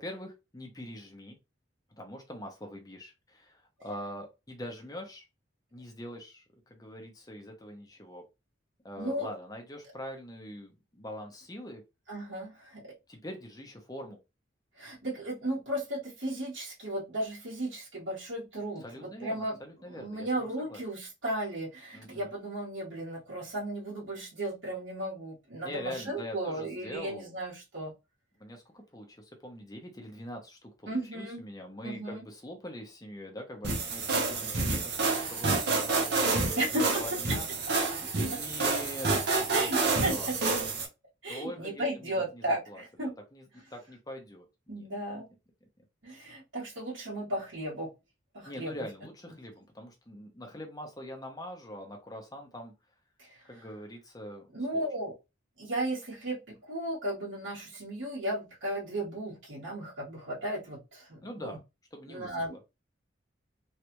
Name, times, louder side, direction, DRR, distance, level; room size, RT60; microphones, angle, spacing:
voice 1, 0.0-1.4 1.9-5.3 5.7-8.2 8.8-11.8 13.1-14.2 18.8-20.8 21.9-22.3 25.6-27.3 28.4-37.5 38.3-40.3 41.3-42.8 43.3-44.9 48.4-52.7 53.4-54.5 54.7-54.9 61.2-61.6 61.9-62.4, left 1 dB, 20° left, 3 dB, 0.8 m, -43 dB
voice 2, 9.0-9.3 12.1-12.9 14.8-19.6 19.9-27.9 30.9-31.4 31.8-32.2 36.6-37.0 37.3-37.4 38.3-38.4 39.5-40.3 41.2-43.1 44.7-45.2 46.0-47.9 48.3-48.7 54.5-55.1 55.6-61.5 62.1-62.6, right 1 dB, 80° right, -7 dB, 1.6 m, -35 dB
sound 1, 33.6-40.9, right 3 dB, 55° right, 0.9 m, -28 dB
3.2 x 2.4 x 3.0 m, 0.25 s
head